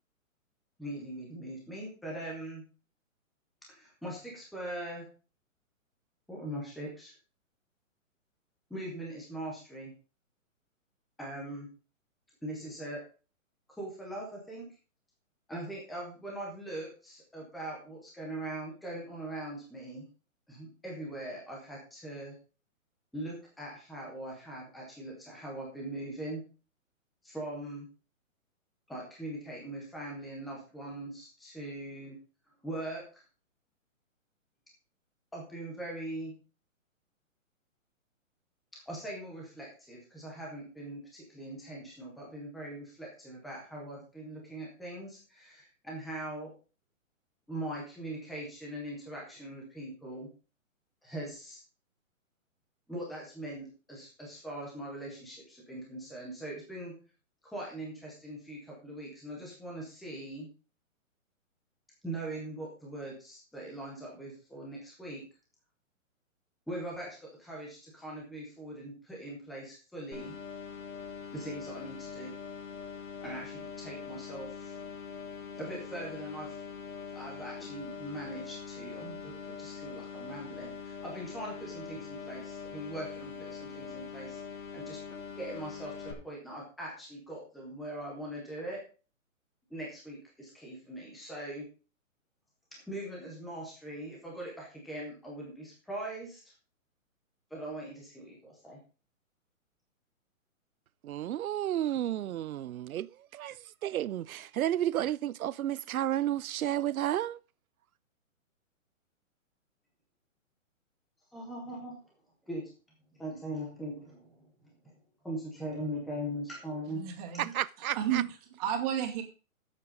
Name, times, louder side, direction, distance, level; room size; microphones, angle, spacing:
voice 1, 0.8-2.6 3.7-5.1 6.3-7.1 8.7-9.9 11.2-11.7 12.4-13.0 13.8-14.7 15.5-20.0 20.5-22.4 23.1-26.4 27.2-27.9 28.9-32.2 32.6-33.2 35.3-36.3 38.9-46.5 47.5-50.3 51.0-51.6 52.9-56.9 57.4-60.5 62.0-65.2 66.7-70.3 71.3-72.3 73.2-74.8 75.6-76.6 77.1-85.0 85.4-88.8 89.7-91.7 92.9-96.4 97.5-98.8 111.3-112.0 112.5-112.7 113.1-114.5 114.8-114.9 115.2-117.0, right 1 dB, ahead, 0.5 m, -41 dB
sound 1, 70.1-86.1, left 6 dB, 70° left, 4.5 m, -43 dB
voice 2, 101.0-103.1 103.3-103.6 103.8-107.4 117.4-118.2, right 12 dB, 90° right, 0.5 m, -32 dB
voice 3, 116.9-117.5 117.8-119.2, right 10 dB, 30° right, 2.3 m, -32 dB
11.5 x 7.4 x 5.1 m
hypercardioid pair, 160°, 41 cm